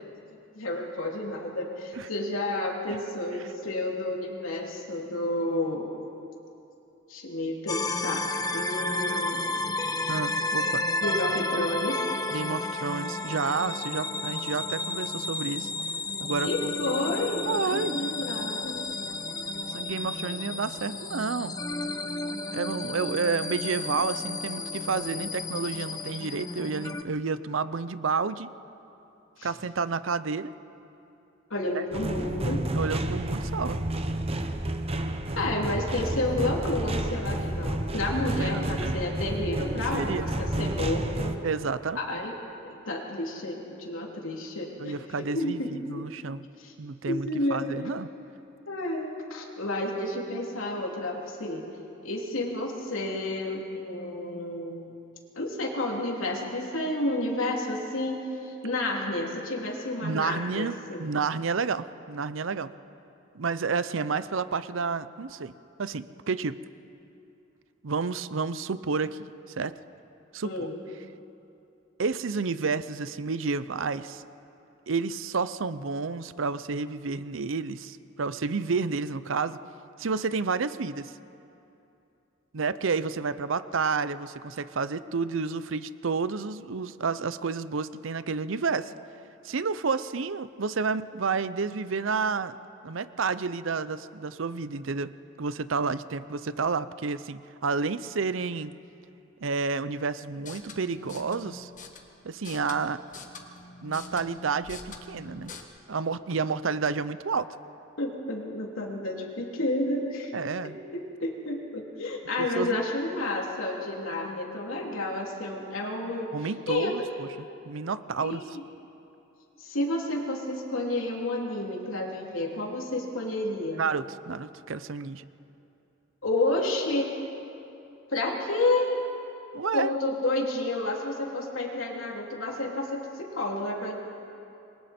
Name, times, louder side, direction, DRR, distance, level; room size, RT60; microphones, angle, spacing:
voice 1, 0.5-5.9 7.1-8.3 8.5-9.4 11.0-12.0 16.4-18.8 29.4-29.5 31.5-32.6 35.4-41.4 41.9-42.3 42.9-44.9 45.3-46.0 46.6-46.7 47.0-47.7 48.7-51.6 52.0-54.9 55.3-61.0 70.4-70.7 108.0-110.3 110.6-110.7 111.2-116.3 116.7-117.0 118.2-118.4 119.6-123.8 126.2-127.1 128.1-129.0 129.7-134.0, left 2 dB, 90° left, 0 dB, 3.1 m, -30 dB
sound 1, 7.7-27.0, left 2 dB, 20° left, 0.8 m, -32 dB
voice 2, 10.1-10.8 12.3-15.7 16.2-16.7 17.5-18.0 19.7-21.5 22.5-28.5 29.4-30.5 31.7-31.9 32.7-33.8 35.4-35.5 38.2-39.0 39.9-40.3 41.4-42.2 44.8-46.5 46.8-48.1 60.0-62.7 63.3-65.5 65.8-66.6 67.8-69.3 69.6-69.7 70.3-70.7 72.0-74.2 74.9-79.6 80.0-81.1 82.5-88.9 89.4-92.6 92.8-95.1 95.4-98.7 99.4-101.7 102.2-103.0 103.8-105.5 105.9-107.5 110.3-110.8 112.4-112.9 116.3-117.3 117.6-118.6 123.8-125.2 129.5-129.9, right 4 dB, 70° right, 14 dB, 0.6 m, -30 dB
sound 2, 31.9-41.4, right 1 dB, 30° right, 1.0 m, -30 dB
sound 3, 100.3-105.6, left 3 dB, 40° left, 1.6 m, -45 dB
27.5 x 22.5 x 4.4 m, 2.8 s
head